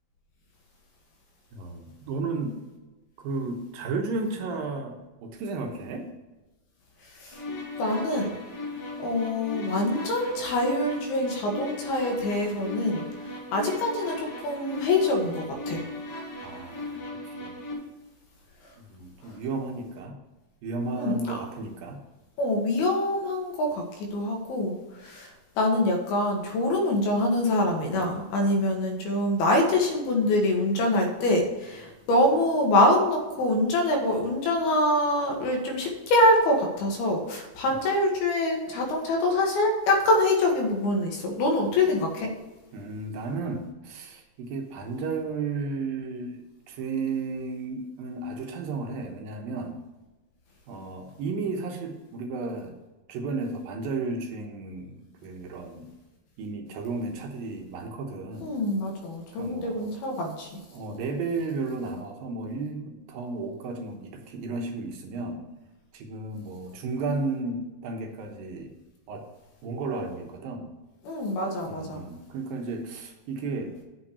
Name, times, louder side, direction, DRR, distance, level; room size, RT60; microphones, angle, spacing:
voice 1, 1.5-2.6 3.2-6.1 16.4-17.6 18.8-20.2 20.6-22.0 42.7-46.4 46.7-49.8 50.7-52.7 53.1-55.9 56.4-58.5 59.4-59.9 60.7-65.5 65.9-68.7 69.1-69.3 69.6-70.7 71.7-73.7, right 3 dB, 75° right, 3 dB, 2.8 m, -33 dB
voice 2, 7.0-7.4 7.8-8.3 9.0-15.9 18.6-18.7 19.2-19.4 21.0-21.4 22.4-42.3 58.4-60.6 71.0-72.1, left 1 dB, 85° left, 1 dB, 3.6 m, -25 dB
sound 1, 7.3-17.7, left 2 dB, 45° left, 2.7 m, -37 dB
7.7 x 5.8 x 6.8 m, 1.1 s
omnidirectional pair, 4.3 m